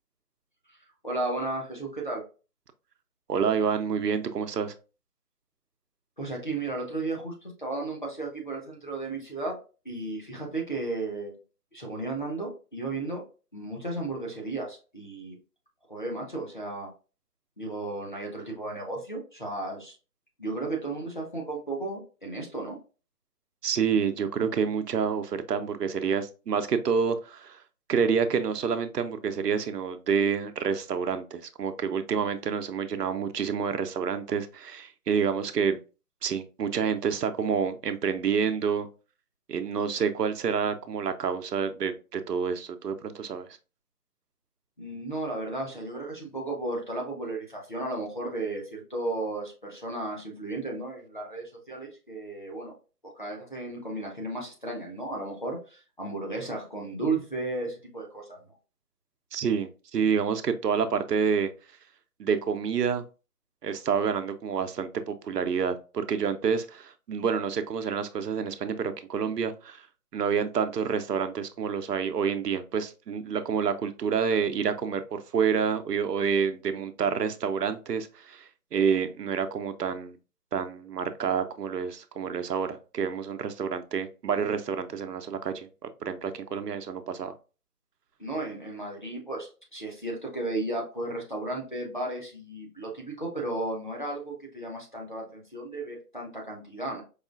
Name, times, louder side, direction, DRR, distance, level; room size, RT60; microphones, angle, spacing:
voice 1, 1.0-2.2 6.2-9.6 9.8-11.4 11.7-13.2 13.5-15.4 15.9-16.9 17.6-19.9 20.4-22.8 44.8-52.7 53.0-58.4 88.2-97.0, right 2 dB, 30° left, -3 dB, 0.7 m, -34 dB
voice 2, 3.3-4.7 23.6-27.6 27.9-35.8 36.2-38.9 39.5-43.5 59.3-61.5 62.2-63.0 63.6-69.8 70.1-80.2 80.5-87.3, right 6 dB, 90° right, 9 dB, 0.6 m, -28 dB
4.8 x 2.4 x 2.4 m, 0.34 s
figure-of-eight pair, 170°, 47 cm